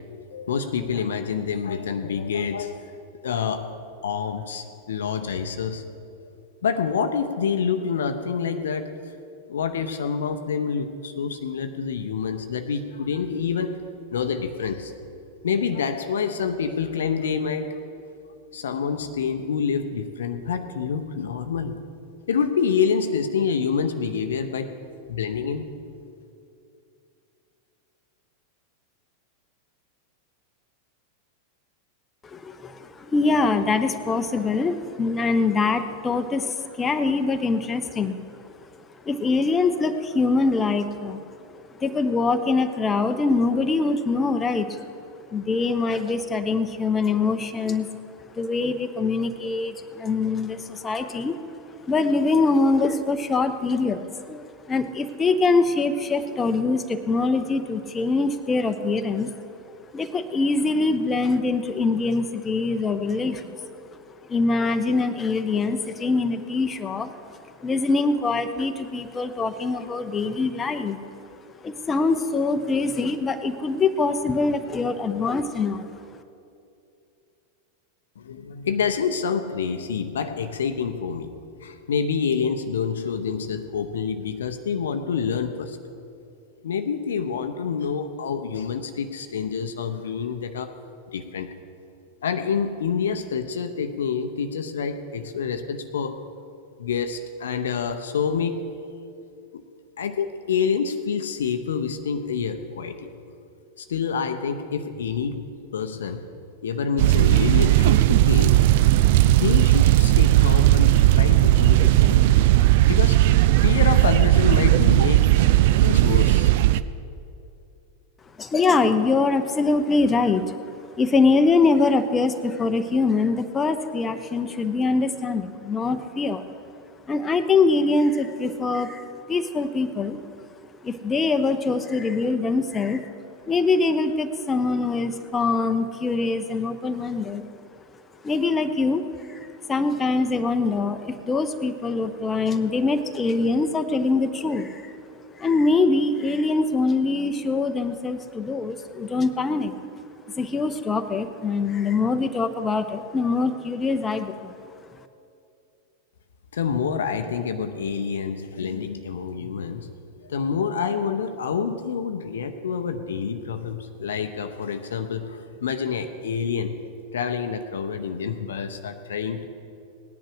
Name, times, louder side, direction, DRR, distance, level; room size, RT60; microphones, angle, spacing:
voice 1, 0.0-2.8 3.2-3.7 4.0-5.9 6.6-8.9 9.5-13.8 14.1-14.9 15.4-17.8 18.5-21.8 22.3-24.7 25.1-25.7 78.2-81.3 81.6-85.8 86.6-90.7 91.1-91.5 92.2-96.2 96.8-98.6 99.5-99.6 100.0-103.1 103.8-106.3 106.6-108.6 109.3-112.4 112.8-113.2 113.6-115.3 115.8-116.5 156.5-159.9 160.3-166.8 167.1-169.5, left 6 dB, 65° left, 9 dB, 0.7 m, -27 dB
voice 2, 32.2-38.2 39.0-41.2 41.8-44.7 45.3-47.9 48.4-51.6 51.9-59.3 59.9-63.6 64.3-67.1 67.6-71.0 71.6-75.9 118.4-120.6 121.0-126.4 127.1-130.2 130.8-133.1 133.5-137.4 138.2-139.0 139.3-144.9 145.4-149.7 150.4-154.6, left 3 dB, 20° left, 7 dB, 0.8 m, -23 dB
sound 1, 107.0-116.8, right 15 dB, 50° right, 0.4 m, -17 dB
18.0 x 10.0 x 4.9 m, 2.6 s
figure-of-eight pair, 90°, 0 cm